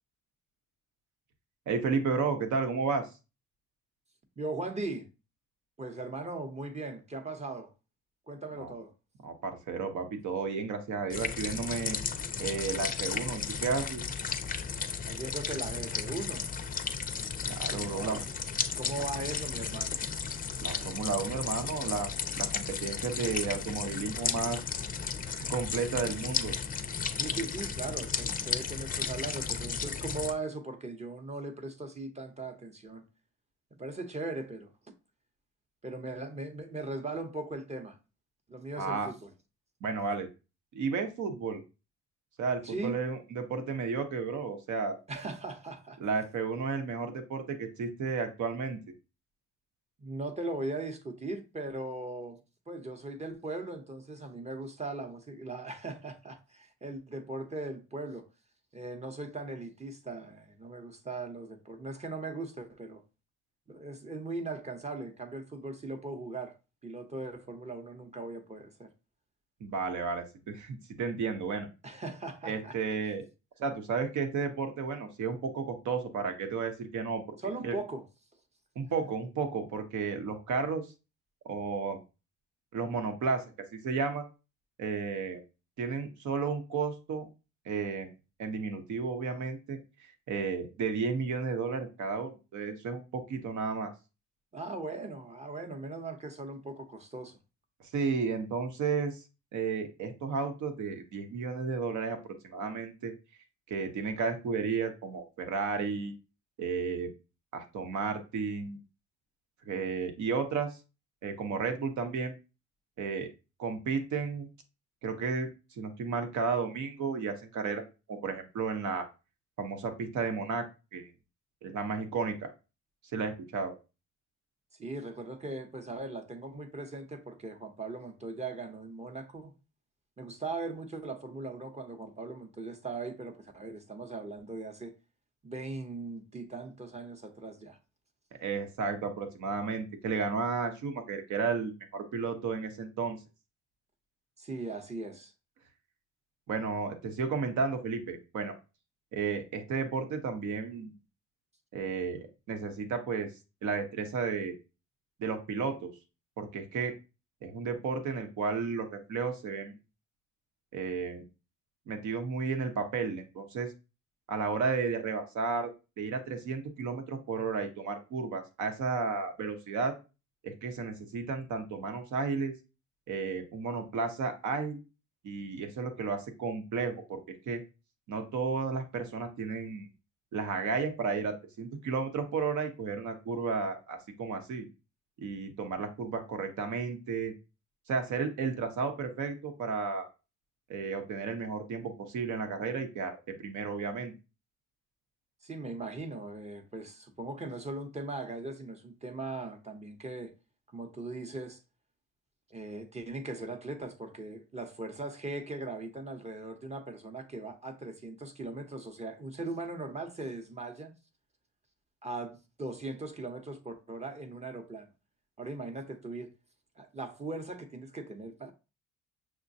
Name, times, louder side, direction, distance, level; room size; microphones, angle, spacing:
voice 1, 1.7-3.1 8.6-8.7 9.2-12.0 12.4-14.0 17.4-18.2 20.6-22.1 22.4-24.6 25.2-26.6 38.8-39.1 39.8-40.3 40.7-41.6 42.4-45.0 46.0-48.8 69.6-71.7 72.4-73.3 73.6-77.2 77.6-77.8 78.8-80.9 81.4-82.0 82.7-84.3 84.8-85.4 85.8-87.3 87.7-88.1 88.4-89.8 90.3-93.9 97.9-99.2 99.5-102.2 102.4-103.1 103.7-106.2 106.6-107.1 107.5-108.8 109.7-110.8 111.2-112.3 113.0-113.3 113.6-114.5 115.0-115.5 115.8-117.8 118.1-119.0 119.6-120.6 120.9-121.1 121.6-122.5 123.1-123.7 138.4-143.2 146.5-148.5 149.1-150.9 151.7-153.3 153.6-154.5 155.2-155.9 156.4-156.9 157.4-159.7 160.7-161.2 161.9-163.7 164.3-165.7 166.0-169.9 170.4-172.5 173.1-174.8 175.2-177.6 178.1-179.9 180.3-184.7 185.2-187.3 187.9-190.1 190.7-194.1, right 5 dB, 75° right, 0.9 m, -33 dB
voice 2, 4.4-5.1 5.8-7.7 8.3-8.9 15.0-16.5 17.7-18.3 18.8-20.0 27.2-33.0 33.8-34.9 35.8-38.0 38.5-39.3 42.6-43.0 45.1-46.0 50.0-52.4 52.7-58.3 58.7-63.0 63.7-66.5 66.8-68.9 71.8-72.8 77.4-78.1 94.5-97.4 124.8-129.5 130.2-134.9 135.4-137.8 144.4-145.3 195.4-200.3 200.7-201.6 202.5-210.9 212.0-214.9 215.4-216.3 216.8-218.5, right 2 dB, 20° right, 0.7 m, -39 dB
sound 1, 11.1-30.3, left 6 dB, 30° left, 0.4 m, -34 dB
6.1 x 2.2 x 2.6 m
cardioid pair, 90°, 30 cm